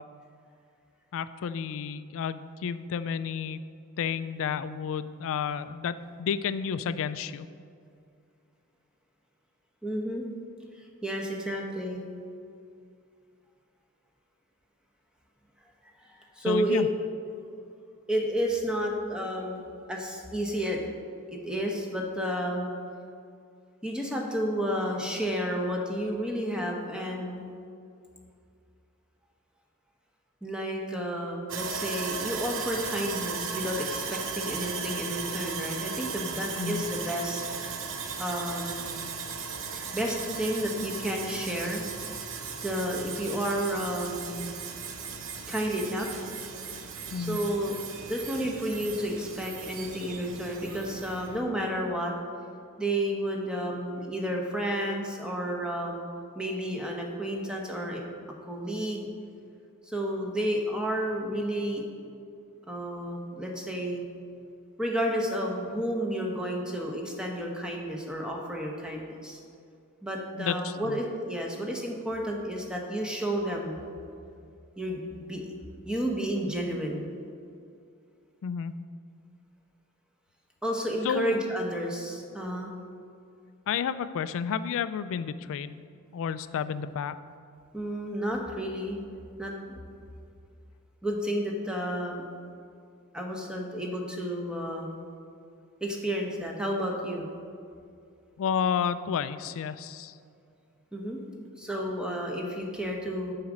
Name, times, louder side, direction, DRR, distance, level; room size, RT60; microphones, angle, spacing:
voice 1, 1.1-3.6 4.0-7.5 16.5-16.9 36.6-36.8 47.1-47.4 70.4-71.0 78.4-78.7 81.0-81.4 83.7-85.8 86.1-87.1 98.4-100.1, left 7 dB, 65° left, 14 dB, 0.3 m, -31 dB
voice 2, 9.8-10.3 11.0-12.0 16.0-16.9 18.1-19.6 19.9-20.8 21.3-22.7 23.8-27.4 30.4-37.4 38.2-39.0 39.9-41.8 42.6-44.5 45.5-46.2 47.2-47.8 48.1-52.1 52.8-56.1 56.3-58.0 58.5-59.1 59.9-61.9 62.7-64.0 64.8-69.4 70.0-73.8 74.8-75.5 75.8-77.1 80.6-82.7 87.7-89.0 89.4-89.8 91.0-92.2 93.1-94.9 95.8-97.2 100.9-101.3 101.6-103.3, equal, 5° right, 0 dB, 1.0 m, -31 dB
Sawing, 31.5-51.4, right 5 dB, 60° right, 0.8 m, -37 dB
7.2 x 4.9 x 6.3 m, 2.4 s
head